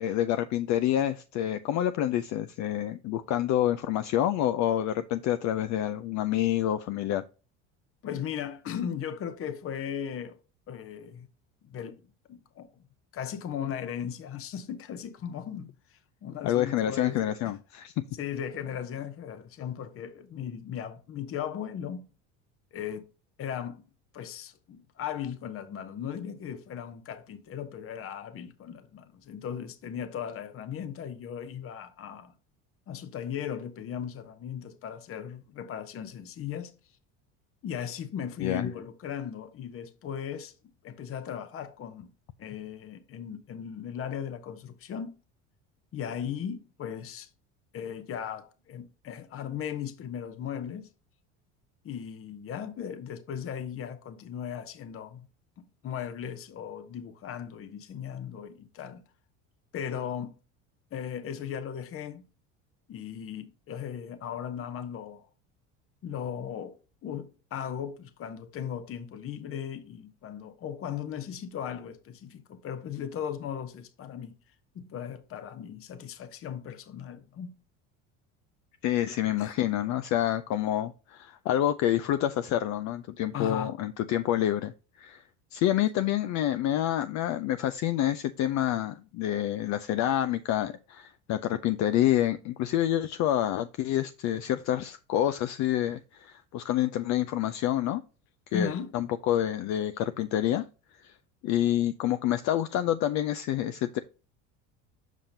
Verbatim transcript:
eh, de carpintería, este, ¿cómo lo aprendiste? Eh, ¿buscando información o, o de repente a través de algún amigo o familiar? Pues mira, yo creo que fue eh, del- casi como una herencia, casi como un, un Algo de asunto generación en de, generación. sí, de generación en generación, porque mi, mi, ab- mi tío abuelo eh, era pues hábil con las manos. No diría que fuera un carpintero, pero era hábil con las manos. Entonces tenía toda la herramienta y yo iba a, a su taller o le pedíamos herramientas para hacer reparaciones sencillas. Y así me fui Ya. involucrando y después empecé a trabajar con, eh, en, en el área de la construcción y ahí pues eh, ya eh, eh, armé mis primeros muebles y ya de- después de ahí ya continué haciendo muebles o dibujando y diseñando y tal. Pero eh, eso ya lo dejé y eh, ahora nada más lo, lo u- hago pues, cuando tengo tiempo libre y cuando, o cuando necesito algo específico, pero pues de todos modos es para mí, para, para mi satisfacción personal, ¿no? Sí, sí, me imagino, ¿no? O sea, como algo que disfrutas hacerlo, ¿no? En tu tiempo, Ajá, en tu tiempo libre. Sí, a mí también me, me, ha- me, ha- me fascina ese tema de la cerámica, la carpintería. Inclusive yo he hecho a- aquí este, ciertas cosas, así, de- buscando en internet información, ¿no? Que da ujú, un poco de, de carpintería. Y como que me está gustando también ese, ese tema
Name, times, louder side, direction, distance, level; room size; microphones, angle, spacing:
voice 1, 0.0-7.2 16.4-17.9 38.4-38.6 78.8-84.7 85.0-85.2 85.5-98.0 98.5-100.6 101.0-101.1 101.4-104.0, left 12 dB, 55° left, 0.5 m, -28 dB
voice 2, 8.0-10.4 10.7-11.3 11.6-12.0 12.3-12.7 13.1-17.6 18.1-22.1 22.7-23.0 23.4-23.8 24.1-32.3 32.9-36.7 37.6-40.5 40.8-42.1 42.4-45.1 45.9-47.3 47.7-50.9 51.8-55.3 55.6-59.0 59.7-60.3 60.9-62.2 62.9-65.3 66.0-66.8 67.0-74.4 74.7-77.5 79.1-79.5 83.3-83.7 98.5-98.9, left 8 dB, 40° left, 0.8 m, -37 dB
7.1 x 5.7 x 2.7 m
supercardioid pair, 95°, 35 cm